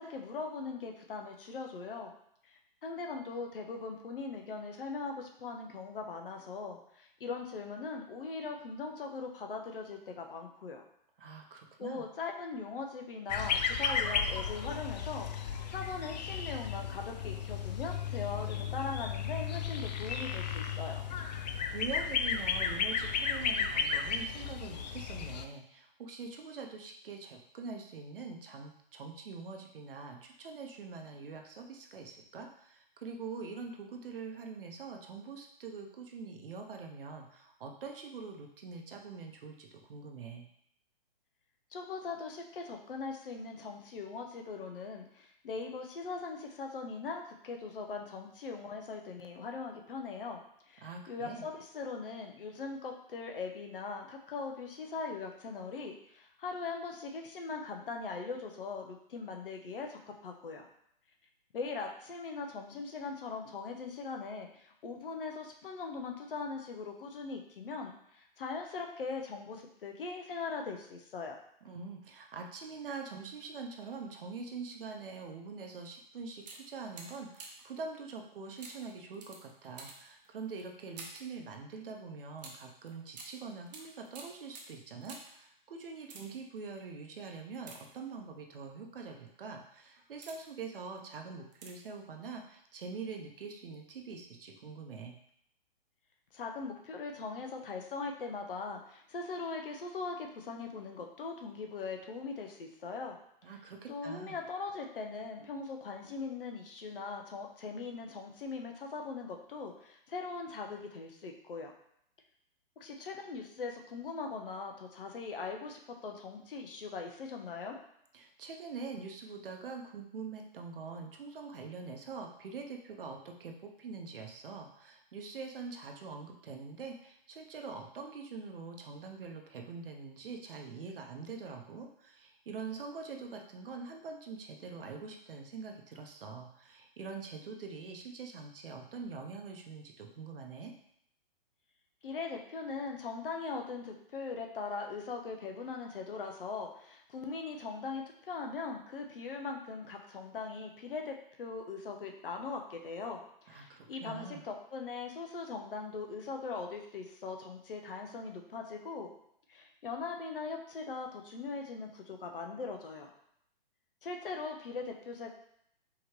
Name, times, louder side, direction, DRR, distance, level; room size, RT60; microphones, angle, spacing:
voice 1, 0.0-2.1 2.4-10.8 11.8-21.0 41.7-50.4 50.7-60.7 61.5-71.4 96.3-103.2 103.9-111.7 112.8-117.8 142.0-159.1 159.5-163.1 164.0-165.3, left 4 dB, 65° left, 3 dB, 0.9 m, -40 dB
voice 2, 11.2-12.0 21.7-40.5 50.8-51.4 71.6-95.2 103.4-104.4 118.1-140.7 153.5-154.4, right 4 dB, 65° right, 3 dB, 0.9 m, -44 dB
sound 1, 13.3-25.4, left 7 dB, 45° left, 0.4 m, -34 dB
sound 2, 75.8-76.0 76.4-77.8 78.6-81.4 82.4-85.5 85.9-86.6 87.5-88.4 89.1-89.3 89.8-90.6 91.5-92.0 92.2-92.3, right 3 dB, 45° right, 0.8 m, -51 dB
4.8 x 3.1 x 3.1 m, 0.71 s
hypercardioid pair, 135°, 29 cm